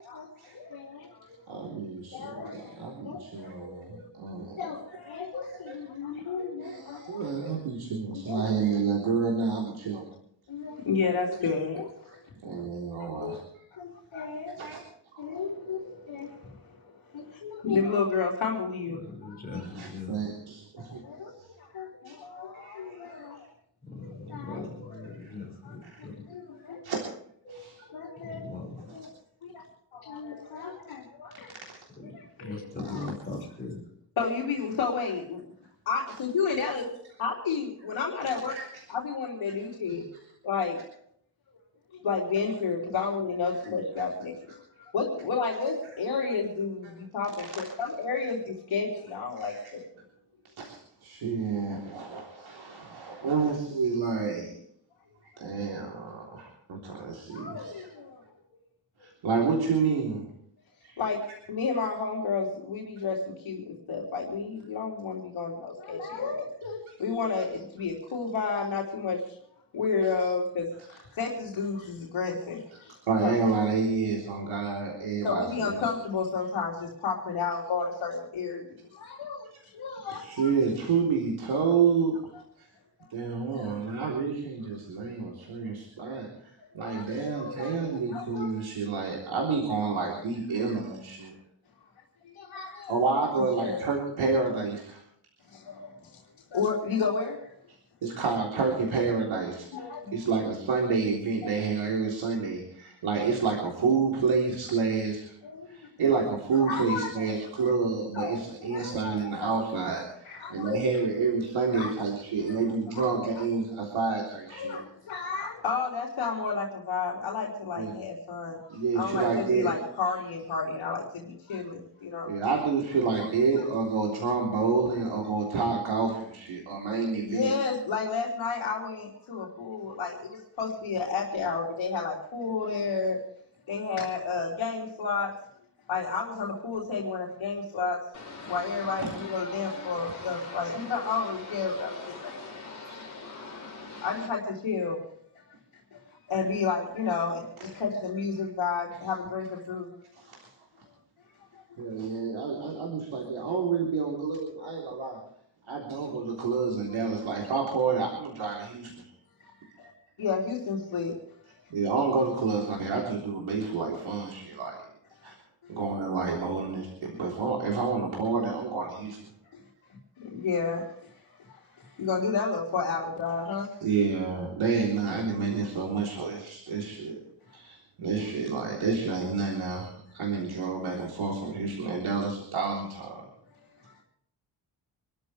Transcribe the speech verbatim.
I'm just chilling. I'll be chilling. Um, yeah, I'll be chilling. Till I had me a little girl now, I'll be chilling. Yeah, that's good. I ain't gonna lie. Them little girls humble with you. Thanks. So you be so wait. I so you and Alex, I be when I'm not at work, I be wanting to do shit like like venture because I don't really know too much about that. What what like what areas do you be popping? Because some areas be sketchy. I don't like that. Shit. Honestly, like, damn. I'm trying to see. Like, what you mean? Like, me and my homegirls, we be dressing cute and stuff. Like, we, we don't want to be going to those sketchy areas. We want it to be a cool vibe, not too much weirdo, because sexist dudes is aggressive. Like, I ain't gonna lie, he is on God. So we be uncomfortable sometimes just popping out and going to certain areas. Shit, truth be told, damn, man, I really can't just name a certain spot. Like, downtown be cool and shit. Like, I be going, like, Deep Ellum and shit. Or I go to, like, Turkey Paradise. Or, you go where? It's called Turkey Paradise. It's like a Sunday event they have every Sunday. Like, it's like a food place slash, it's like a food place slash club, but it's the inside and the outside. And they have it every Sunday type shit. And they do drunk games outside type shit. Oh, that sounds more like a vibe. I like to like yeah. have fun. Yeah, I don't like, like to that. be like partying, partying. I like to be chilling, you know. Yeah, I do shit like that, or go drum bowling, or go top golf and shit, or main event. Yes, like last night I went to a pool. Like it was supposed to be an after hour, but they had like pool there. They had uh, game slots. Like I was on the pool table at the game slots while everybody was doing the dance floor and stuff. Like I don't really care about shit. I just like to chill. And be like, you know, and just catch the music vibe, have a drink or two. Yeah, yeah, I, I, I just like that. I don't really be on clubs. I ain't gonna lie. I don't go to clubs in Dallas. Like, if I party, I'm gonna drive to Houston. Yeah, Houston's sweet. Yeah, I don't go to clubs like that. I just do basically like fun shit, like going to like bowling and shit. But if I, if I want to party, I'm going to Houston. Yeah. You gonna do that little four hour drive, huh? Yeah, they ain't not. I didn't make it so much for this, this shit. This shit, like, this shit ain't nothing now. I done drove back and forth from Houston and Dallas a thousand times.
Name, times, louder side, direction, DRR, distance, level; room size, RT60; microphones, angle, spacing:
voice 1, 0.0-1.7 2.1-2.8 3.0-3.7 4.6-7.3 8.3-8.8 10.5-12.2 12.5-12.6 13.2-13.4 13.7-14.6 15.2-19.6 20.8-21.3 21.6-23.5 24.0-25.1 25.6-26.8 27.4-28.5 28.8-29.1 29.4-29.6 29.9-31.5 32.1-33.1 34.2-35.5 35.8-36.9 37.2-38.5 38.9-40.0 40.4-40.8 41.9-49.8 57.3-58.2 61.0-61.2 61.5-69.4 69.7-73.0 73.2-73.3 75.2-80.5 83.5-83.8 86.8-87.8 88.1-88.5 89.8-90.1 90.5-90.7 92.2-92.9 93.3-93.8 95.5-96.2 96.5-97.5 99.7-100.1 101.4-101.5 105.4-105.8 106.1-106.2 106.5-107.7 108.1-109.6 110.2-110.7 111.7-112.1 112.4-112.6 112.9-113.1 113.3-113.5 114.6-122.3 123.2-123.3 123.6-123.7 127.2-133.2 133.7-135.3 135.9-138.0 138.5-142.3 144.0-145.0 145.9-149.9 151.5-151.6 159.4-159.5 159.8-159.9 160.2-161.1 165.6-165.7 169.5-169.6 170.2-173.7, left 5 dB, 75° left, -4 dB, 3.4 m, -32 dB
voice 2, 1.5-4.6 5.7-5.8 6.6-10.1 12.4-13.6 14.6-14.8 15.1-15.3 19.6-21.0 22.1-22.2 22.5-23.0 25.2-25.3 25.8-26.0 26.8-27.1 27.5-27.9 28.9-29.0 31.5-31.6 32.9-33.0 36.6-36.7 38.5-38.8 39.9-40.0 44.0-44.1 46.8-46.9 49.4-49.6 50.6-54.5 55.4-57.9 59.0-60.2 60.8-61.0 73.1-75.8 80.1-82.2 82.6-82.7 83.1-91.3 92.9-95.0 98.0-99.7 100.1-105.3 105.7-114.8 117.8-117.9 118.7-119.7 122.2-127.5 139.0-139.1 150.1-150.5 151.8-155.2 155.7-159.1 159.8-159.9 161.7-164.7 165.2-165.4 165.7-169.2 173.8-177.2 177.5-183.2, right 5 dB, 80° right, -2 dB, 3.6 m, -29 dB
voice 3, 18.9-20.2 23.9-26.2 26.6-26.7 28.2-28.7 32.0-32.1 32.4-33.8, left 3 dB, 20° left, -1 dB, 5.7 m, -39 dB
sound 1, 138.1-144.3, left 3 dB, 40° left, 6.0 m, -42 dB
26.5 x 13.0 x 3.4 m, 0.67 s
wide cardioid pair, 175°, 47 cm